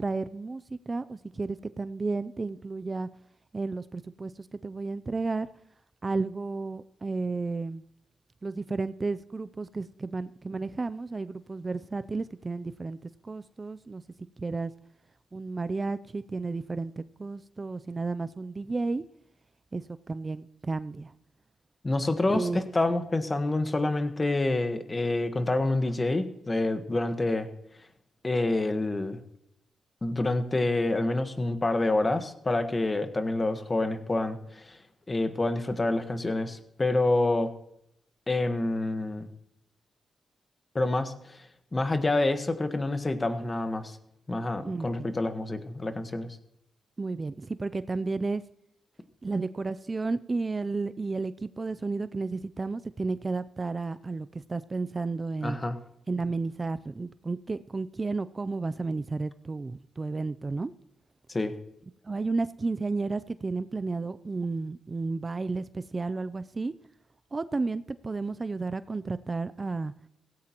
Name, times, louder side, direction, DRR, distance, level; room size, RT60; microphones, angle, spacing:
voice 1, 0.0-3.1 3.5-5.5 6.0-7.8 8.4-13.0 13.2-14.0 14.4-14.7 15.3-19.0 19.7-21.1 22.3-22.6 44.6-44.9 47.0-48.4 49.2-55.6 56.1-60.7 62.0-66.7 67.3-69.9, right 3 dB, 25° right, 14 dB, 0.4 m, -32 dB
voice 2, 21.8-27.5 28.2-29.2 30.0-34.8 35.1-37.5 38.3-39.3 40.7-41.4 41.7-44.0 44.3-46.3 55.4-55.7 61.3-61.5, left 2 dB, 25° left, 8 dB, 1.3 m, -27 dB
17.0 x 16.5 x 3.0 m, 0.76 s
cardioid pair, 105°, 0 cm